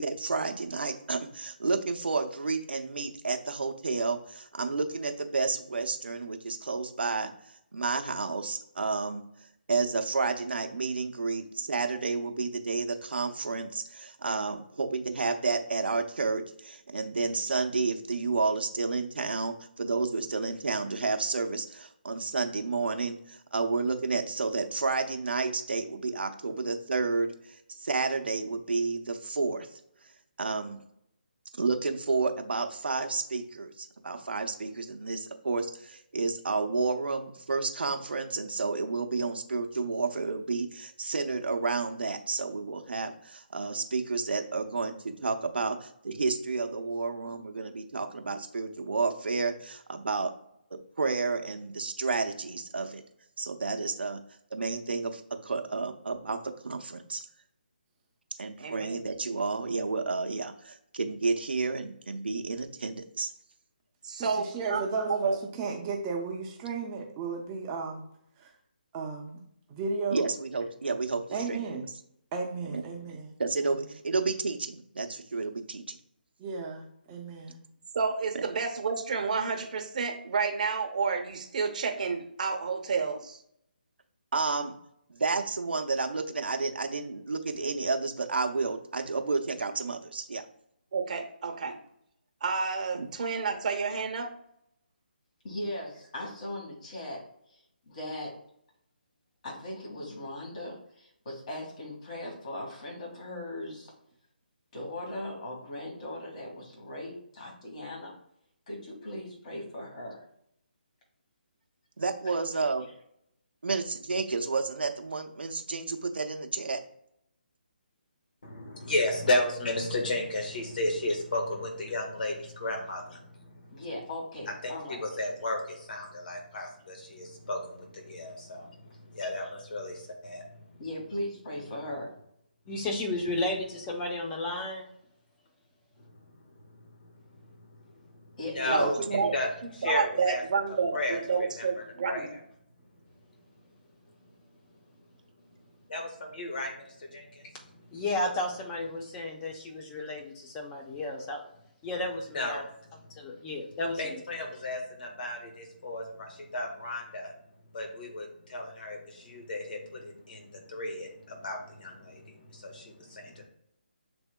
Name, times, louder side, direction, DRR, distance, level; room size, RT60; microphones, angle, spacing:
voice 1, 0.0-7.3 7.7-9.2 9.7-29.7 30.4-30.8 31.6-50.3 50.7-53.0 53.4-54.2 54.5-57.2 58.4-63.3 70.1-71.2 71.5-71.6 72.6-72.8 73.4-76.0 78.3-78.4 84.3-84.8 85.1-90.5 92.9-93.1 112.0-112.9 113.6-116.8 138.7-139.4, right 4 dB, 80° right, 5 dB, 0.7 m, -31 dB
voice 2, 58.6-59.0 64.0-65.4 77.9-83.4 90.9-91.8 92.4-94.3 138.6-139.3 139.8-142.3, right 5 dB, 50° right, 4 dB, 0.8 m, -30 dB
voice 3, 64.2-68.0 68.4-68.5 68.9-69.4 69.7-70.3 71.3-71.9 72.3-73.3 76.4-77.6, right 4 dB, 20° right, 0 dB, 0.6 m, -34 dB
voice 4, 95.4-97.2 97.5-98.3 99.4-103.9 104.7-108.1 108.7-110.2 112.2-112.3 123.7-125.1 130.8-132.1 138.4-138.8, left 1 dB, 45° left, -1 dB, 1.7 m, -38 dB
voice 5, 118.4-123.8 124.9-130.4 130.7-130.8 137.0-137.1 137.6-137.7 138.3-139.5 139.8-140.4 140.9-141.7 142.1-142.4 145.9-147.4 152.3-152.7 154.0-157.3 157.7-163.5, left 1 dB, 60° left, 1 dB, 1.4 m, -34 dB
voice 6, 132.7-134.9 147.9-151.4 151.8-152.6 153.2-154.2, left 2 dB, 20° left, 0 dB, 0.8 m, -33 dB
6.9 x 3.4 x 2.2 m, 0.72 s
figure-of-eight pair, 155°, 6 cm